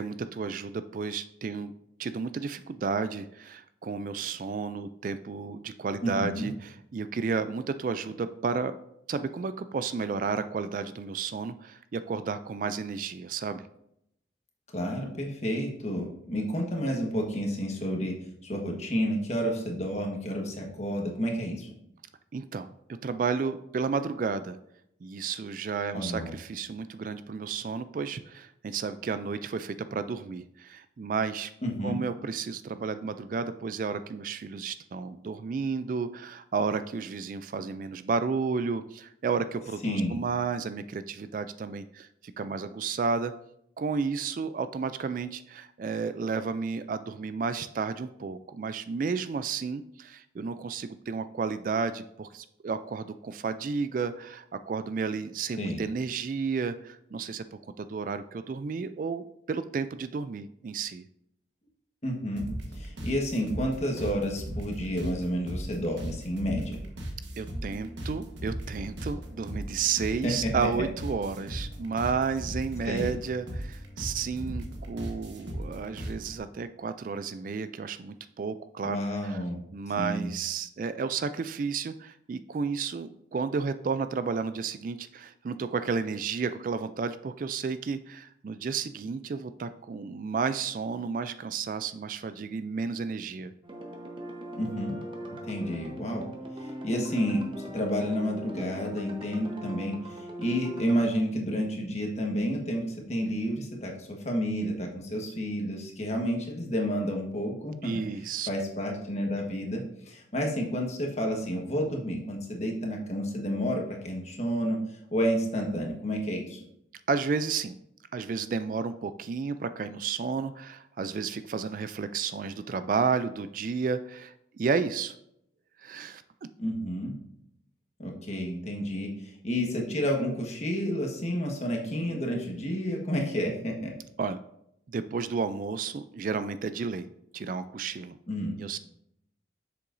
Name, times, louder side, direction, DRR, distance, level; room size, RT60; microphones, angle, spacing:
voice 1, 0.0-1.7 2.0-8.7 9.1-13.6 22.3-22.7 23.0-24.6 25.0-31.5 31.8-43.3 43.8-57.4 57.8-61.0 67.4-79.4 79.7-93.5 107.8-108.5 117.1-117.8 118.1-125.2 125.8-126.2 134.2-134.4 134.9-138.2 138.6-138.8, right 5 dB, 45° right, 12 dB, 0.3 m, -32 dB
voice 2, 6.0-6.5 14.7-18.1 18.4-21.7 25.9-26.3 31.6-32.0 39.8-40.2 55.6-55.8 62.0-62.5 62.7-66.8 70.2-70.5 72.9-73.1 78.8-79.6 80.0-80.3 94.6-95.0 95.5-96.2 96.8-97.4 97.7-107.9 108.5-114.8 115.1-116.6 126.6-127.1 128.0-133.9 138.3-138.8, equal, 35° left, 1 dB, 1.4 m, -30 dB
Collide (loopable), 62.3-76.4, equal, 75° right, 1.3 m, -38 dB
sound 1, 93.6-101.0, equal, 25° right, 0.9 m, -40 dB
7.7 x 6.7 x 2.6 m, 0.75 s
head